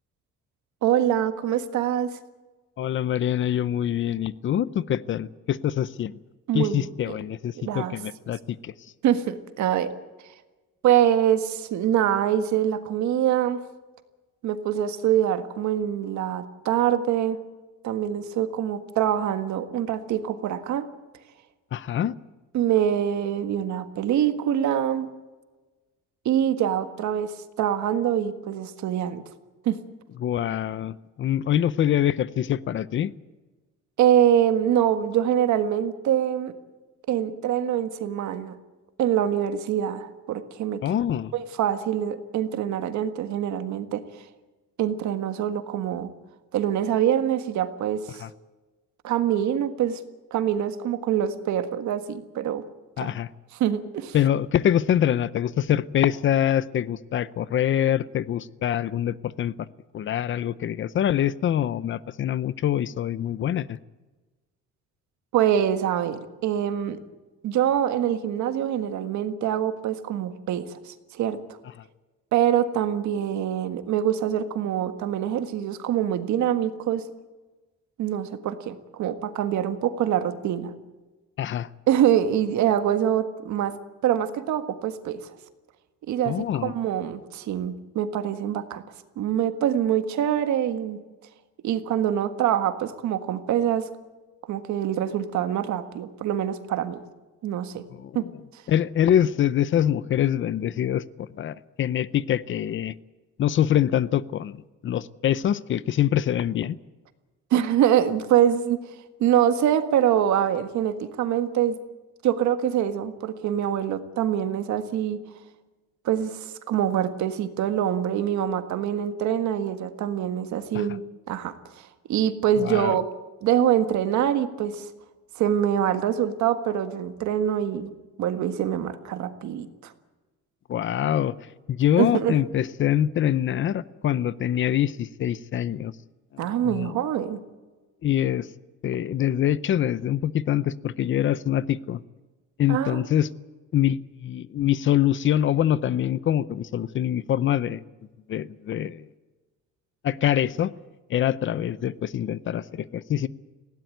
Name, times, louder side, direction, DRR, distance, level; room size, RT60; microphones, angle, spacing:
voice 1, 0.8-2.1 6.5-7.1 7.6-7.9 9.0-9.9 10.8-13.6 14.4-17.4 17.8-20.8 22.5-25.1 26.2-29.2 29.6-29.8 34.0-36.5 37.1-38.6 39.0-40.8 41.3-44.0 44.8-46.1 46.5-48.2 49.0-50.0 50.3-52.6 53.0-53.1 53.5-54.1 65.3-67.0 67.4-71.4 72.3-77.1 78.0-80.7 81.9-83.7 84.0-85.2 86.1-88.8 89.2-91.0 91.6-93.9 94.5-97.0 97.4-97.8 98.1-98.3 98.5-98.6 107.5-108.8 109.2-111.8 112.2-115.2 116.0-121.0 121.3-121.5 122.1-123.0 123.4-124.9 125.3-127.9 128.2-129.9 132.0-132.4 136.4-137.4 142.7-143.0, right 10 dB, 70° right, 10 dB, 1.7 m, -24 dB
voice 2, 2.8-6.2 6.5-8.7 21.7-22.2 30.2-33.1 40.8-41.3 48.2-48.3 53.0-53.3 54.1-59.5 59.9-63.8 81.4-81.7 86.3-86.7 98.0-98.3 98.7-102.9 103.4-104.6 104.8-106.8 120.7-120.8 122.6-123.0 130.7-131.3 131.7-135.9 136.3-137.0 138.0-138.5 138.8-142.0 142.6-143.3 143.7-147.8 148.3-149.1 150.0-150.7 151.1-153.3, left 10 dB, 40° left, 18 dB, 0.6 m, -24 dB
19.5 x 17.0 x 9.3 m, 1.2 s
cardioid pair, 170°, 30 cm